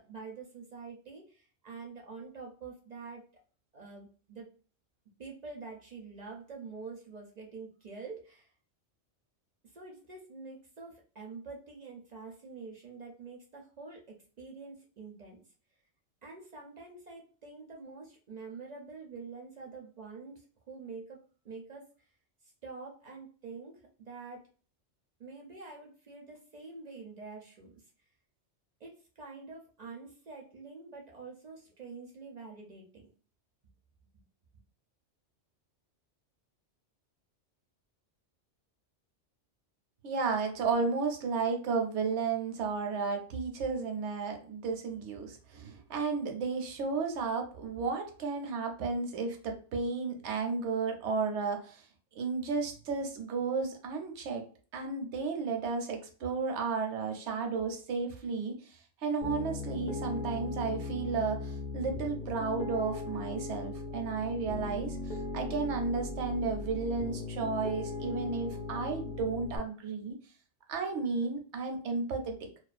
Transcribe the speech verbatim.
by the society, and on top of that, uh, the people that she loved the most was getting killed. So it's this mix of empathy and fascination that makes the whole experience intense. And sometimes I think the most memorable villains are the ones who make up make us stop and think that maybe I would feel the same way in their shoes. It's kind of unsettling but also strangely validating. Yeah, it's almost like uh, villains or uh, teachers in a disguise, and they shows up what can happens if the pain, anger, or uh, injustice goes unchecked, and they let us explore our uh, shadows safely. And honestly, sometimes I feel a little proud of myself, and I realize I can understand a villain's choice even if I don't agree. I mean, I'm empathetic.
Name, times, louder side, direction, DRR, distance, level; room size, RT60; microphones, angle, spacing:
voice 1, 0.0-3.2 3.7-4.5 5.2-8.5 9.7-15.4 16.2-21.9 22.4-24.4 25.2-27.8 28.8-33.1, right 4 dB, 50° right, -1 dB, 0.5 m, -46 dB
voice 2, 40.0-51.9 52.1-54.4 54.7-70.1 70.7-72.5, right 4 dB, 75° right, 4 dB, 0.9 m, -33 dB
Piano, 59.2-69.6, left 3 dB, 55° left, 0.7 m, -38 dB
2.3 x 2.3 x 2.4 m, 0.39 s
omnidirectional pair, 1.2 m